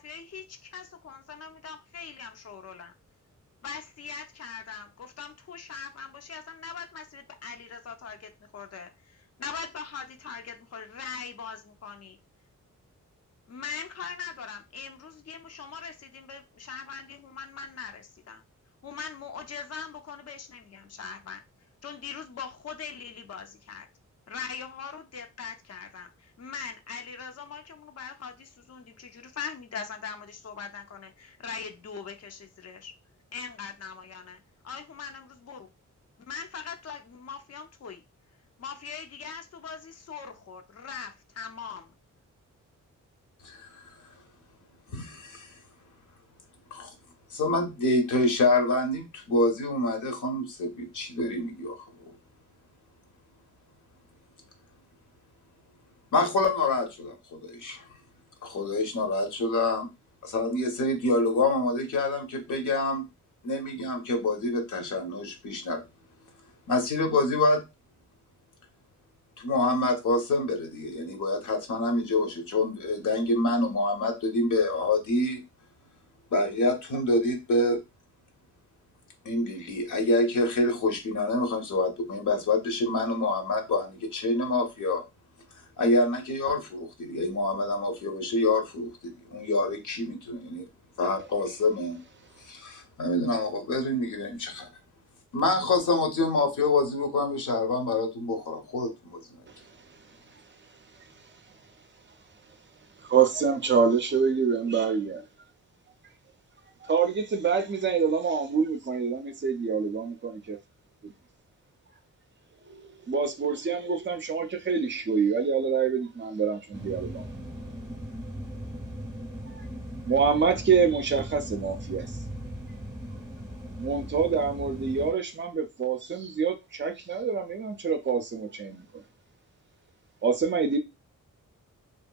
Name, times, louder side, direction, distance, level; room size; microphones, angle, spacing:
voice 1, 0.0-2.9 3.6-12.2 13.5-18.4 18.8-21.4 21.8-23.9 24.3-32.9 33.3-34.4 34.6-35.7 36.3-38.0 38.6-41.9, left 6 dB, 55° left, 0.5 m, -41 dB
voice 2, 44.9-45.5 46.7-46.9 47.3-51.7 56.1-57.8 58.4-59.9 60.2-63.0 63.4-65.8 66.7-67.6 69.4-75.4 76.3-77.8 79.2-85.0 85.8-90.7 91.0-92.0 92.5-94.7 95.3-99.2, left 2 dB, 70° left, 0.8 m, -26 dB
voice 3, 103.0-105.2 106.8-110.6 111.0-111.1 112.7-117.3 119.5-119.6 120.0-122.1 123.8-129.0 130.2-130.8, right 6 dB, 40° right, 0.4 m, -26 dB
sound 1, 116.7-125.1, equal, 10° right, 0.7 m, -39 dB
2.8 x 2.6 x 2.2 m
wide cardioid pair, 145°, 31 cm